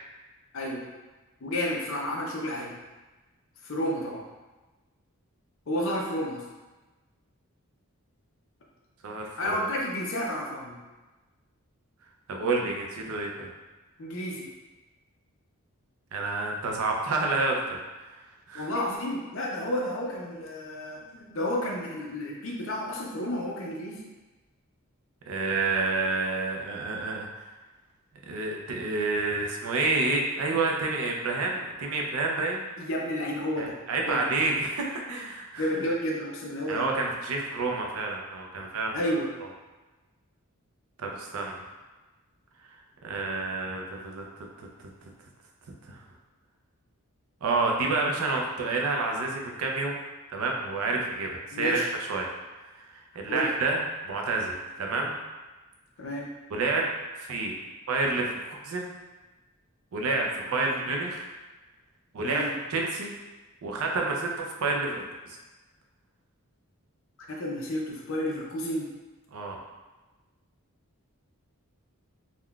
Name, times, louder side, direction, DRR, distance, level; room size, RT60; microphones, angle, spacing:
voice 1, 0.5-0.8 1.4-2.7 3.6-4.2 5.7-6.4 9.4-10.8 14.0-14.5 18.5-24.0 32.8-33.8 34.1-34.3 35.1-35.2 35.6-36.8 38.9-39.3 51.5-51.9 53.3-53.5 56.0-56.3 60.5-60.7 62.2-62.6 67.3-68.9, left 1 dB, 60° left, -2 dB, 0.5 m, -31 dB
voice 2, 9.0-9.7 12.3-13.5 16.1-18.2 18.5-18.8 25.3-27.5 28.3-32.6 33.6-35.8 36.7-39.0 41.0-41.6 43.0-44.3 44.6-44.7 45.9-46.0 47.4-50.0 50.3-52.3 52.8-55.1 56.5-57.5 57.9-58.9 59.9-61.3 62.1-62.4 62.7-63.1 63.6-65.4 69.3-69.6, right 3 dB, 75° right, 0 dB, 0.5 m, -29 dB
3.6 x 2.2 x 2.3 m, 1.2 s
head